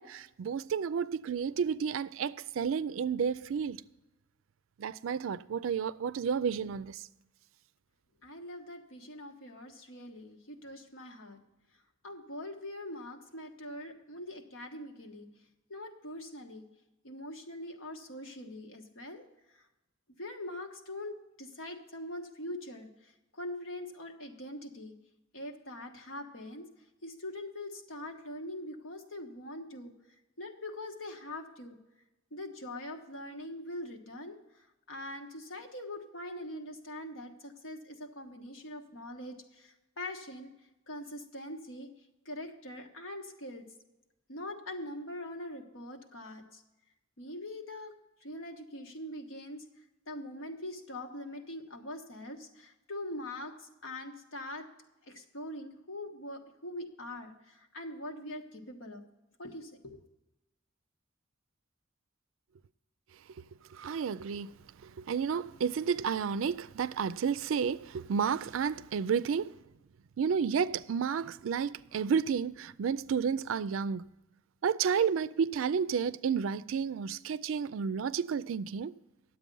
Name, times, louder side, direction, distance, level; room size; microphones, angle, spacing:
voice 1, 0.0-3.8 4.8-7.1 63.7-64.5 64.8-69.6 70.2-74.1 74.6-78.9, right 6 dB, 80° right, 0.4 m, -31 dB
voice 2, 8.2-11.4 12.0-15.3 15.7-16.6 17.0-19.2 20.2-24.9 25.3-26.7 27.0-29.9 30.4-31.8 32.3-40.5 40.9-41.9 42.2-43.6 44.3-46.6 47.2-47.9 48.2-49.7 50.1-54.7 55.0-59.0 59.4-60.0, left 1 dB, 80° left, 1.3 m, -43 dB
10.5 x 7.8 x 5.3 m
head